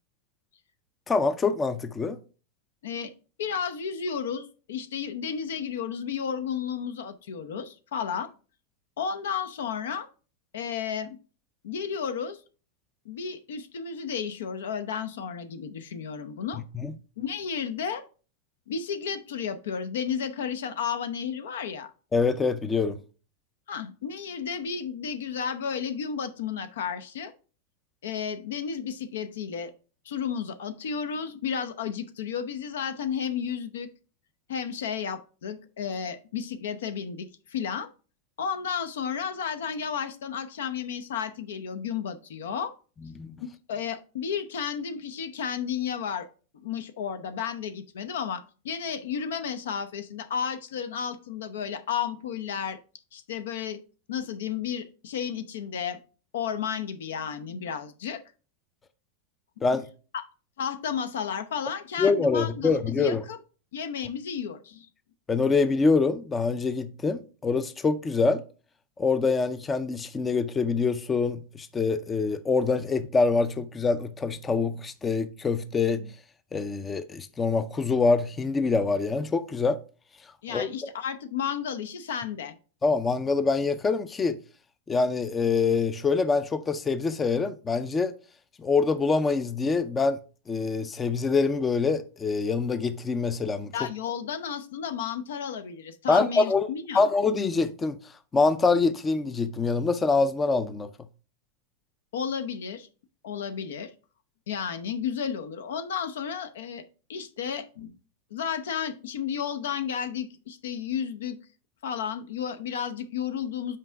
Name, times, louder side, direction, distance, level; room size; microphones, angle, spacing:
voice 1, 1.1-2.2 16.7-16.9 22.1-23.0 43.2-43.4 59.6-59.9 62.0-63.2 65.3-68.4 69.0-76.1 76.5-79.8 80.5-80.7 82.8-84.4 84.9-88.1 88.6-90.2 90.5-93.9 96.1-96.7 96.9-98.0 98.3-100.9, left 4 dB, 15° left, 0.4 m, -25 dB
voice 2, 3.4-8.3 9.0-10.1 10.5-11.2 11.6-12.4 13.0-16.6 17.2-18.0 18.7-21.9 23.7-27.3 28.0-29.7 30.0-33.9 34.5-37.9 38.4-42.7 43.4-46.3 46.5-52.8 53.1-53.8 54.1-56.0 56.3-58.2 60.1-60.2 60.6-63.4 63.7-64.9 80.4-82.5 93.7-97.1 102.1-102.9 103.2-103.9 104.5-106.8 107.1-107.9 108.3-111.4 111.8-113.8, left 7 dB, 85° left, 0.8 m, -32 dB
5.9 x 4.7 x 4.5 m
supercardioid pair, 160°, 0 cm